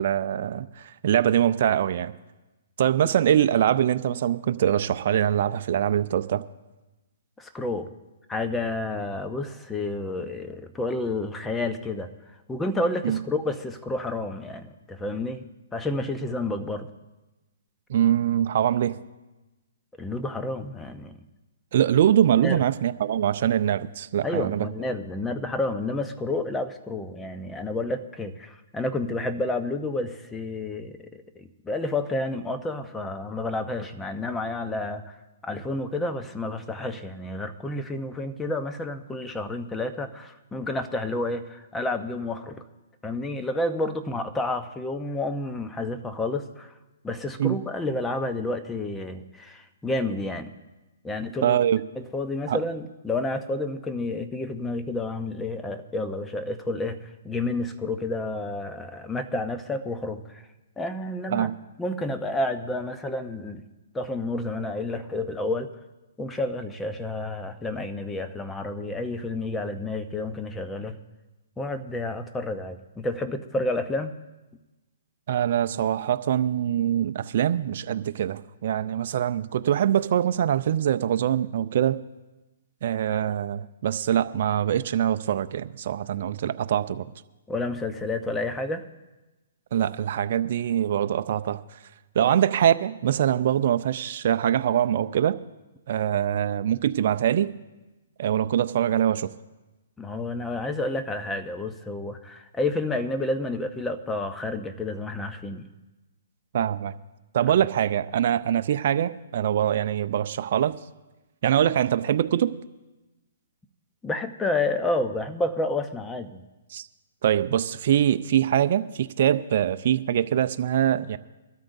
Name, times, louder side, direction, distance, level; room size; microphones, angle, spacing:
voice 1, 0.0-2.1 2.8-6.5 13.0-13.2 17.9-19.0 21.7-24.7 47.4-47.6 51.4-51.8 52.5-52.6 61.3-61.5 75.3-82.0 82.8-87.0 89.7-91.6 92.2-95.4 95.9-97.5 98.2-99.3 106.5-106.9 107.3-110.8 111.4-112.6 116.7-116.9 117.2-121.2, right 10 dB, 55° right, 0.5 m, -23 dB
voice 2, 7.4-7.9 8.3-12.1 12.5-15.4 15.7-16.9 20.0-21.2 22.4-22.6 24.2-35.2 35.4-42.6 43.0-46.7 47.0-50.5 51.0-51.6 52.0-60.5 60.8-61.5 61.8-63.6 63.9-65.7 66.2-71.0 71.6-74.2 87.5-88.8 100.0-105.6 107.6-107.7 114.0-116.4, left 2 dB, 10° left, 0.8 m, -30 dB
22.0 x 13.0 x 2.7 m
hypercardioid pair, 145°, 0 cm